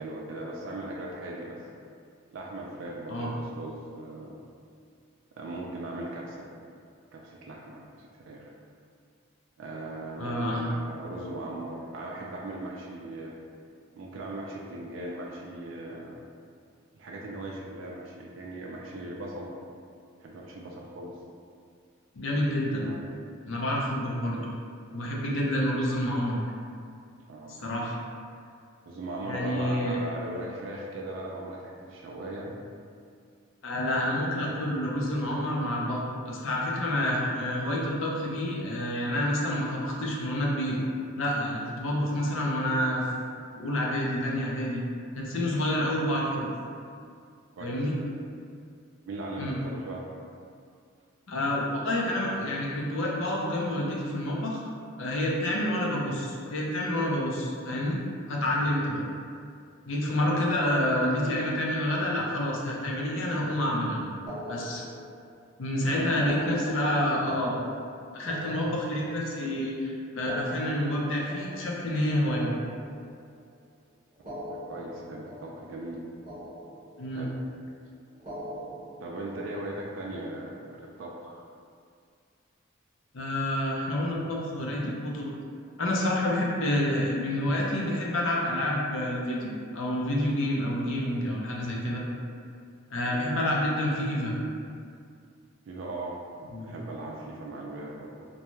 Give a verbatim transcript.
حلوة كده بس اعمل اكلات حادق بس. لحمة، فراخ، اه. بطاطس، رز. آه، ممكن اعمل كبسة. كبسة لحمة، كبسة فراخ. آه. آه، رز معمر. احب اعمل محشي. ممكن اعمل محشي بتنجان، محشي آه، الحاجات النواشف اللي هي محشي رنجة، محشي بصل. بحب محشي البصل خالص. جامد جدا. انا بعرف اطبخ برضه، وبحب جدا الرز المعمر اه. الصراحة. رز معمر بقى يعني مع وراك فراخ كده بقى معمولة تحت في الشواية. آه لا، انا ممكن اكل رز معمر مع البط. اصل على فكره انا ه- آه، هوايه الطبخ دي، آه يعني انا مثلا ما طبختش من وانا كبير. لا، آه كنت بطبخ مثلا وانا في اولى اعدادي تانية اعدادي. كان سن صغير قوي وبعرف اطبخ. كويس. فاهمني؟ مين اللي علمك امم الطبخ بقى؟ آه والله انا يعني كنت وا- بقف جنب والدتي في المطبخ. آه هي بتعمل وانا ببص، هي بتعمل وانا ببص. فاهمني؟ اتعلمت بقى. جيت في مره كده، آه، والدتي قايمه تعمل الغدا، لا خلاص هتعملي ايه، انا هقوم اعمل انا. بس من ساعتها لقيت نفسي بقى اه دخلت المطبخ، لقيت نفسي ب- بفنن وببدع فيه، اكتشفت ان هي هواية. ده كويس، حلو الطبخ جميل. حلو. مم. طب وانت ايه هواياتك تانية غير الطبخ؟ آه احنا قلنا الطبخ وقراية الكتب. انا الصراحة بحب ال- من هواياتي بحب العب العاب آه، الفيديو او الفيديو جيم او الجيمنج او الحاجة زي كده. آه بحب العب جدا فيفا. فيفا، اه بحب العب فيفا مع الولاد برضه.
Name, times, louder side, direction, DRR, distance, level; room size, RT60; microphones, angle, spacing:
voice 1, 0.0-1.6 2.3-4.4 5.3-6.5 7.1-8.5 9.6-13.3 13.9-16.2 16.9-19.5 20.2-21.1 22.8-23.0 27.3-27.6 28.9-32.6 47.6-47.7 48.0-48.1 49.0-50.1 58.6-58.8 65.7-66.1 74.4-76.1 77.1-77.3 79.0-81.4 93.0-93.3 95.7-98.3, right 1 dB, 70° right, -2 dB, 0.4 m, -38 dB
voice 2, 10.2-10.8 22.1-22.9 23.5-24.4 24.9-26.4 27.5-28.0 29.2-30.0 33.6-36.0 36.2-40.8 41.2-43.0 43.5-44.8 45.1-46.5 47.6-47.9 49.4-49.6 51.3-54.7 55.0-58.0 58.3-59.0 59.9-64.1 64.5-64.8 65.6-67.5 68.1-72.5 77.0-77.3 83.1-85.3 85.8-92.0 92.9-94.4 96.5-96.7, left 1 dB, 70° left, -3 dB, 0.5 m, -28 dB
sound 1, 64.3-65.5 66.1-69.5 70.1-73.4 74.1-76.0 76.3-77.3 78.1-80.0, equal, 25° right, 0.6 m, -43 dB
2.6 x 2.2 x 3.0 m, 2.3 s
head